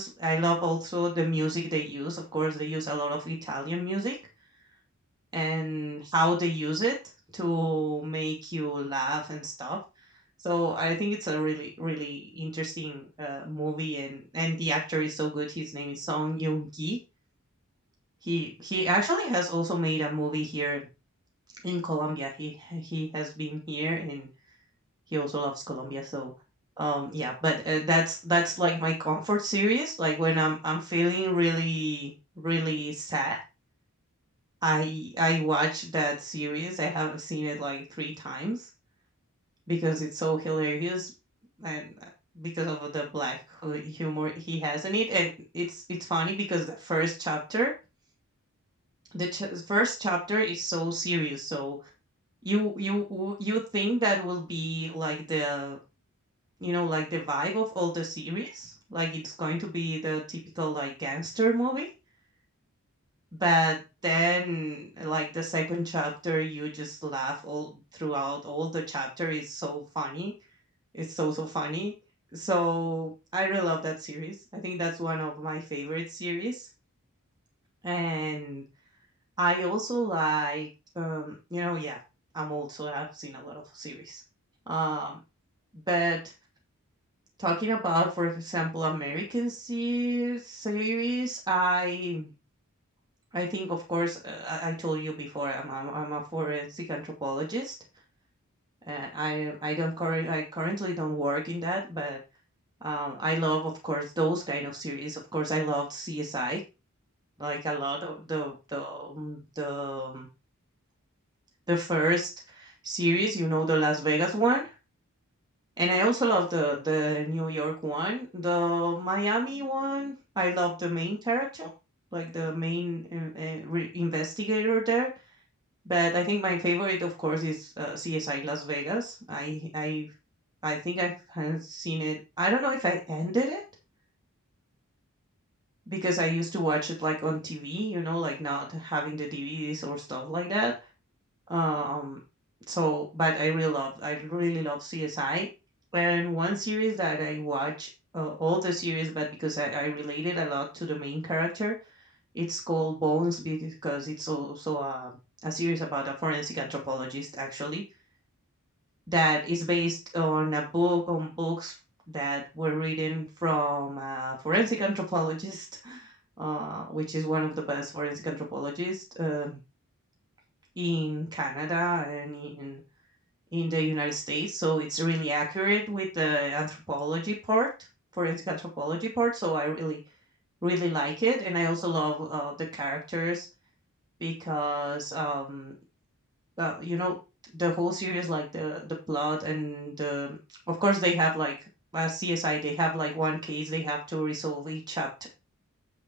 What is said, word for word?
I love also the music they use. Of course, they use a lot of Italian music and how they use it to make you laugh and stuff. So I think it's a really, really interesting uh, movie, and and the actor is so good. His name is Song Yoon Ki. He he actually has also made a movie here in Colombia. He he has been here, and he also loves Colombia. So um yeah, but uh, that's that's like my comfort series. Like when I'm I'm feeling really really sad, I I watch that series. I have seen it like three times because it's so hilarious, and uh, because of the black hu- humor he has in it. And it's it's funny because the first chapter the ch- first chapter is so serious, so you you you think that will be like the you know like the vibe of all the series, like it's going to be the typical like gangster movie. But then like the second chapter, you just laugh all throughout. All the chapter is so funny. It's so so funny. So I really love that series. I think that's one of my favorite series. And I also like, um, you know, yeah, I'm also I've seen a lot of series. Um, but talking about, for example, American se- series, I I think, of course, uh, I I told you before, I'm I'm, I'm a forensic anthropologist. Uh, I I don't current I currently don't work in that, but um, I love, of course, those kind of series. Of course, I love C S I, like a lot of the the um, the um, the first series, you know, the Las Vegas one, and I also love the the New York one, the Miami one. I love the main character, like the main uh, uh, re- investigator there. But I think my favorite, of course, is uh, C S I Las Vegas. I I I think I have seen it. I don't know if I ended it because I used to watch it like on T V, you know, like not having the D V Ds or stuff like that. Um, so, but I really love, I really love C S I. And one series that I watch, uh, all the series, but because I, I related a lot to the main character, it's called Bones because it's also a, a series about a forensic anthropologist, actually, that is based on a book, on books that were written from a forensic anthropologist, uh, which is one of the best forensic anthropologists uh, in Canada and in in the United States. So it's really accurate with the anthropology part, forensic anthropology part. So I really really like it, and I also love uh, the characters because um, uh, you know the whole series, like the the plot and the of course they have like uh, C S I. They have like one case they have to resolve each chapter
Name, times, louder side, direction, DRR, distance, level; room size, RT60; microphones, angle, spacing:
voice 1, 0.0-4.2 5.3-7.0 7.3-9.8 10.4-17.0 18.2-20.8 21.6-24.3 25.1-26.3 26.8-33.4 34.6-38.7 39.7-41.1 41.6-41.9 42.3-45.3 45.5-47.7 49.1-51.8 52.4-55.8 56.6-61.9 63.4-70.3 71.0-71.9 72.3-76.7 77.8-78.6 79.4-80.7 81.0-82.0 82.3-84.2 84.7-85.2 85.7-86.3 87.4-92.3 93.3-97.7 98.9-102.2 102.8-106.6 107.4-110.3 111.7-114.7 115.8-121.7 122.1-125.1 125.8-130.1 130.6-133.6 135.9-140.7 141.5-142.2 142.7-145.5 145.9-147.9 148.1-151.8 152.3-155.1 155.4-157.8 159.1-161.7 162.1-166.1 166.4-169.6 170.8-172.8 173.5-177.7 178.1-180.0 180.6-183.5 184.2-185.7 186.6-187.2 187.5-190.4 190.7-191.5 191.9-195.3, right 1 dB, 20° right, -1 dB, 2.5 m, -29 dB
9.5 x 6.7 x 4.6 m, 0.27 s
head